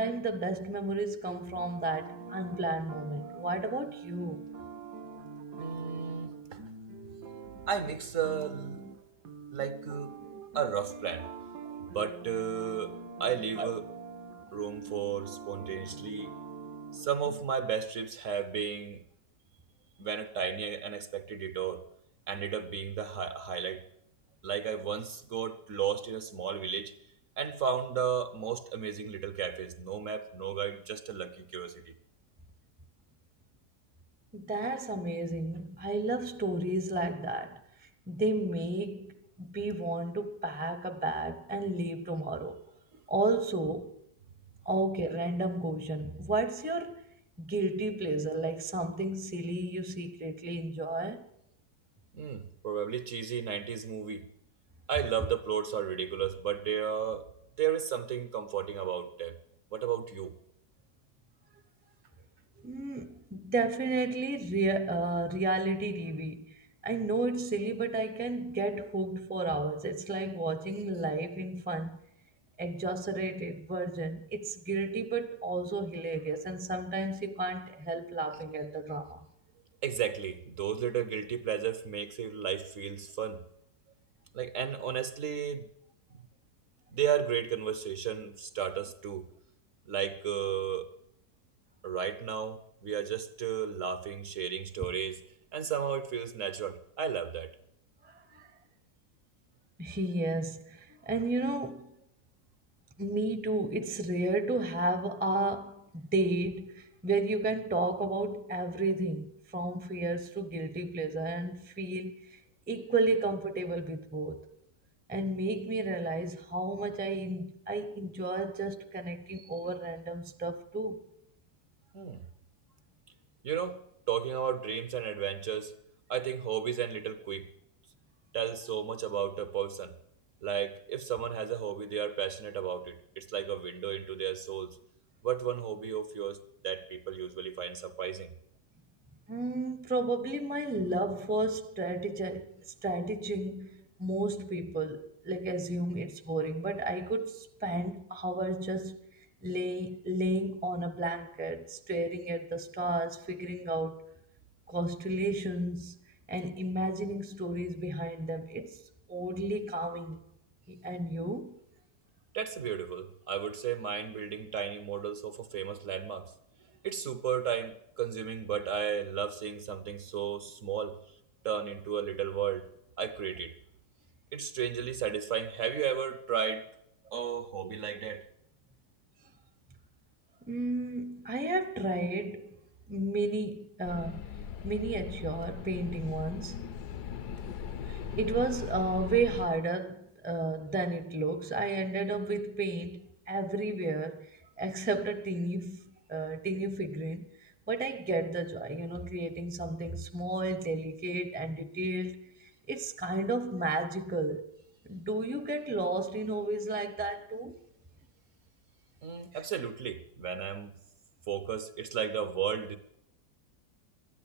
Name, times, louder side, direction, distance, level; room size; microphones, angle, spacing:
voice 1, 0.0-4.4 13.6-13.7 34.3-37.6 38.1-42.6 43.1-43.9 44.7-47.0 47.4-51.3 62.6-66.6 66.8-72.0 72.6-79.2 98.0-98.5 99.8-101.9 103.0-112.4 112.7-114.4 115.1-121.0 139.3-149.0 149.4-154.0 154.7-156.0 156.3-158.8 159.1-160.2 160.7-161.5 180.5-182.5 182.9-184.2 184.6-186.6 187.9-194.3 194.6-197.2 197.7-204.4 204.8-207.6, right 2 dB, 10° right, 0.5 m, -32 dB
sound 1, 1.3-17.4, right 5 dB, 75° right, 1.5 m, -45 dB
voice 2, 5.6-6.6 7.7-8.9 9.5-10.1 10.5-11.3 11.8-12.9 13.2-13.9 14.5-16.3 16.9-19.0 20.0-21.8 22.3-23.8 24.4-26.9 27.4-31.9 52.1-54.2 54.9-57.2 57.6-59.4 59.7-60.4 79.8-83.4 84.3-85.7 86.9-89.3 89.9-90.9 91.8-95.2 95.5-97.5 121.9-122.2 123.4-123.8 124.1-125.7 126.1-127.5 128.3-129.9 130.4-134.8 135.2-136.4 136.6-138.3 162.3-166.3 166.8-171.0 171.4-172.7 173.0-173.6 174.3-176.7 177.1-178.2 209.0-210.7 211.3-212.8, right 8 dB, 60° right, 1.0 m, -33 dB
sound 2, 183.8-189.5, left 8 dB, 75° left, 1.3 m, -39 dB
13.0 x 10.5 x 8.5 m
omnidirectional pair, 1.8 m